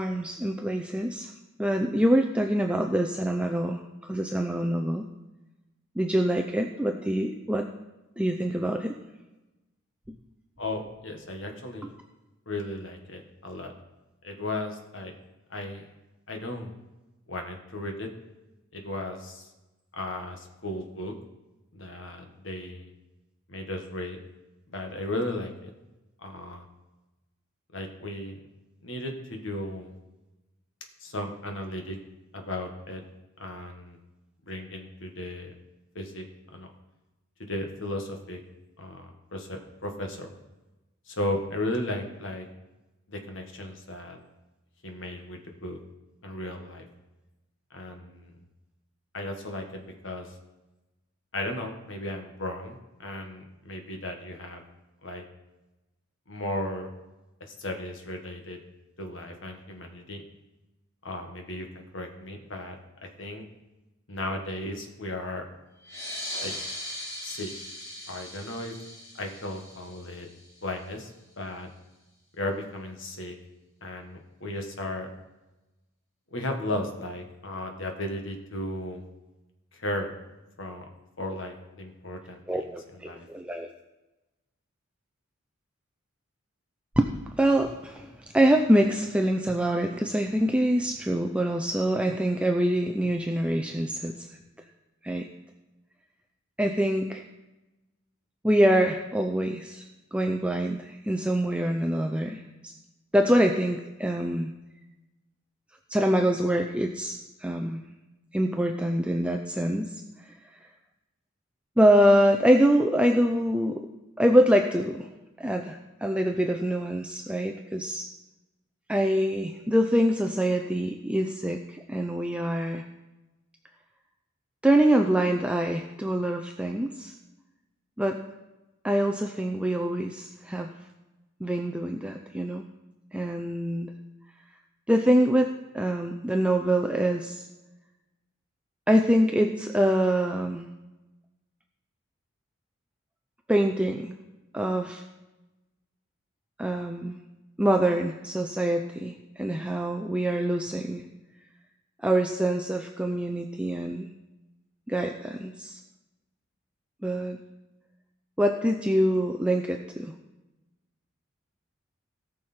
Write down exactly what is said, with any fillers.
arms in places. But you were talking about the Saramago, Jose Saramago novel. Did you like it? What do you, what do you think about it? Oh, yes, I actually really like it a lot. It was like I I don't wanted to read it. It was a school book that they made us read, but I really like it. Uh, like we needed to do some analytic about it and bring into the physics, uh, no, to the philosophy uh, profe- professor. So I really like like the connections that he made with the book and real life, and I also like it because I don't know, maybe I'm wrong, and maybe that you have like more studies related to life and humanity. Uh, maybe you can correct me, but I think nowadays we are like sick. I don't know if I can call it blindness, but we are becoming sick, and we start we have lost like uh, the ability to care from for like the important things in life. Well, I have mixed feelings about it because I think it is true, but also I think every new generation says it, right? I think we are always going blind in some way or another. That's what I think. Um, Saramago's work it's um, important in that sense. But I do, I do, I would like to add a little bit of nuance, right? Because I do think society is sick and we are turning a blind eye to a lot of things. But I also think we always have been doing that, you know? And the thing with um, the novel is, I think it's a painting of um, modern society and how we are losing our sense of community and guidance. But what did you link it to?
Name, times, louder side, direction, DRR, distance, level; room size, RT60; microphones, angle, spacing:
voice 1, 0.0-1.3 1.6-5.1 6.0-7.7 8.2-9.0 82.5-83.7 87.0-87.1 87.4-88.1 88.3-94.3 95.0-95.3 96.6-97.2 98.4-99.8 100.1-102.7 103.1-104.5 105.9-107.8 108.3-110.3 111.8-113.9 114.2-115.1 115.4-118.1 118.9-122.8 124.6-127.1 128.0-128.2 128.8-130.7 131.4-132.6 133.1-133.9 134.9-137.4 138.9-140.7 143.5-144.1 144.5-145.0 146.6-147.2 147.6-151.0 152.0-154.1 154.9-155.8 157.0-157.4 158.4-160.1, right 1 dB, 5° right, 3 dB, 0.5 m, -25 dB
voice 2, 10.6-11.9 12.4-13.7 14.2-15.1 15.5-15.8 16.3-16.7 17.3-18.1 18.7-19.5 19.9-21.1 21.7-22.9 23.5-24.2 24.7-25.7 26.2-26.6 27.7-28.4 28.8-29.9 31.0-32.0 32.3-33.0 33.4-34.0 34.4-35.5 35.9-36.2 36.5-36.7 37.4-38.4 38.8-40.3 41.1-42.5 43.1-44.2 44.8-45.8 46.2-46.9 47.7-48.3 49.1-50.3 51.3-54.6 55.0-55.2 56.3-56.9 57.4-58.6 59.0-60.2 61.0-62.8 63.0-63.5 64.1-65.4 66.4-66.5 67.2-67.5 68.1-68.7 69.2-70.3 70.6-71.1 71.4-71.7 72.4-73.3 73.8-75.1 76.3-79.0 79.7-80.2 80.6-80.8 81.2-83.2, left 1 dB, 65° left, 4 dB, 1.6 m, -35 dB
sound 1, 65.8-70.9, equal, 85° left, 4.3 m, -39 dB
18.0 x 6.5 x 4.4 m, 1.0 s
head